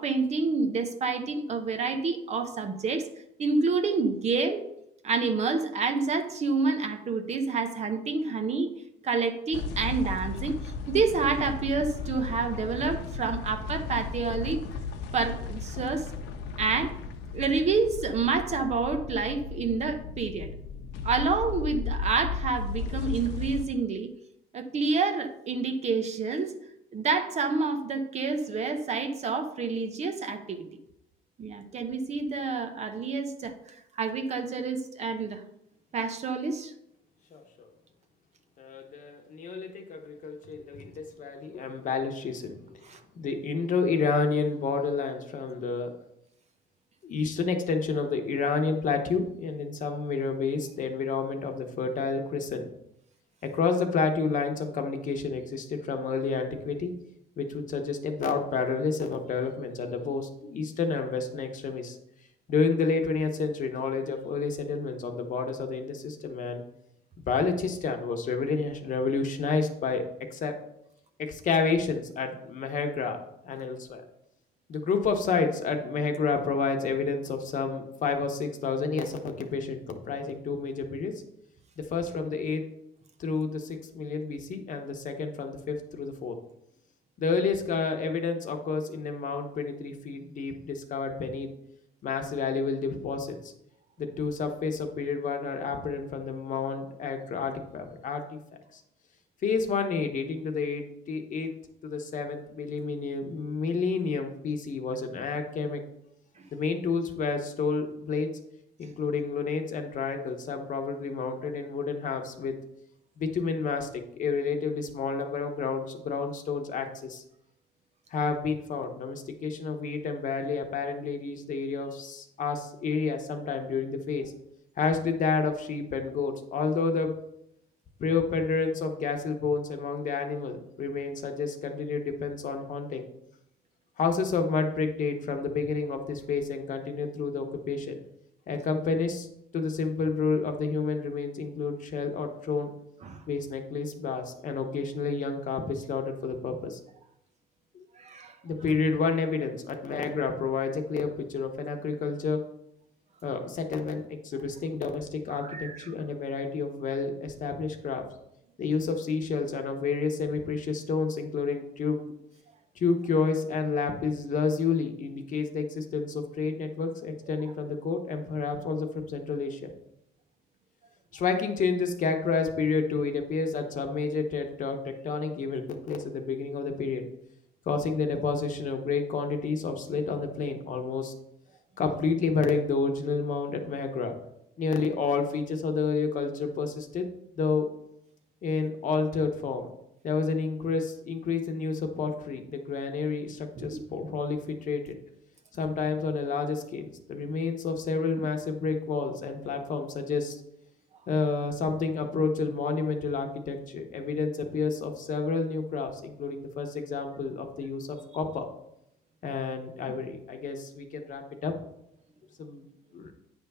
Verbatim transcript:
painting despite a variety of subjects, including game, animals, and such human activities as hunting, honey, collecting, and dancing. This art appears to have developed from upper Paleolithic purposes and reveals much about life in the period. Along with the art, have become increasingly uh, clear indications that some of the caves were sites of religious activity. Yeah, can we see the earliest agriculturist and pastoralist? Sure, sure. Uh, the Neolithic agriculture in the Indus Valley and Baluchistan, the Indo-Iranian borderlands from the eastern extension of the Iranian plateau, and in some mirror ways, the environment of the Fertile Crescent. Across the plateau, lines of communication existed from early antiquity, which would suggest a broad parallelism of developments at the both eastern and western extremes. During the late twentieth century, knowledge of early settlements on the borders of the Indus system and Balochistan was revolu- revolutionized by exa- excavations at Mehergra and elsewhere. The group of sites at Mehergra provides evidence of some five or six thousand years of occupation, comprising two major periods. The first from the eighth through the sixth million B C, and the second from the fifth through the fourth. The earliest uh, evidence occurs in a mound twenty-three feet deep discovered beneath massive alluvial deposits. The two subphases of period one are apparent from the mound artifact- artifacts. Phase one A, dating to the eighth to the seventh millennium, millennium B C, was an alchemic. The main tools were stone blades, including lunates and triangles, some probably mounted in wooden halves with bitumen mastic. A relatively small number of ground, ground stones axes have been found. Domestication of wheat and barley apparently reached the area of s- us area sometime during the phase, as did that of sheep and goats. Although the preponderance of gassil bones among the animal remains suggests continued depends on haunting. Houses of mud brick date from the beginning of this phase and continue through the occupation. Accompanist to the simple rule of the human remains include shell or throne based necklace bars, and occasionally young carp is slaughtered for the purpose. The period one evidence at Magra provides a clear picture of an agriculture uh, settlement exhibiting domestic architecture and a variety of well established crafts. The use of seashells and of various semi precious stones, including tu- turquoise and lapis lazuli, indicates the existence of trade networks extending from the coast and perhaps also from Central Asia. Striking changes characterize period two. It appears that some major te- te- tectonic event took place at the beginning of the period, causing the deposition of great quantities of slit on the plain, almost completely burying the original mound at Magra. Nearly all features of the earlier culture persisted, though in altered form. There was an increase, increase in use of pottery. The granary structures pro- proliferated, sometimes on a larger scale. The remains of several massive brick walls and platforms suggest uh, something approaching monumental architecture. Evidence appears of several new crafts, including the first example of the use of copper and ivory. I guess we can wrap it up. Some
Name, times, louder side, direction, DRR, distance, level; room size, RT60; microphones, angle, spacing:
voice 1, 0.0-3.1 3.4-4.6 5.0-8.7 9.0-14.6 15.1-16.1 16.6-17.0 17.3-20.5 21.0-24.1 24.5-26.6 26.9-30.6 31.4-35.4 35.9-36.7 42.8-43.0 143.0-143.2 148.0-148.4 155.3-155.9 193.6-193.8, right 4 dB, 40° right, 8 dB, 0.8 m, -28 dB
sound 1, 9.5-23.6, left 4 dB, 85° left, 0.8 m, -35 dB
voice 2, 37.3-37.7 38.6-42.6 43.2-45.9 47.0-52.7 53.4-56.9 57.4-62.0 62.5-66.6 67.3-70.0 70.3-70.6 71.2-73.2 73.4-74.1 74.7-81.1 81.8-82.6 83.2-86.3 87.2-91.5 92.0-93.5 94.0-98.2 98.7-98.8 99.4-101.5 101.8-105.8 106.5-108.3 108.8-112.6 113.2-117.2 118.1-124.3 124.8-127.1 128.0-133.0 134.0-138.0 138.5-139.3 139.5-142.7 143.3-146.8 147.7-147.9 148.4-152.4 153.2-158.0 158.6-162.0 162.8-169.7 171.1-177.0 177.7-181.1 181.8-184.1 184.6-187.1 187.3-187.7 188.4-189.7 190.0-194.9 195.5-200.4 201.1-208.5 209.2-211.5 212.4-212.6 212.9-213.1, left 4 dB, 50° left, 5 dB, 1.0 m, -30 dB
8.9 x 3.5 x 5.5 m, 0.79 s
cardioid pair, 110°, 17 cm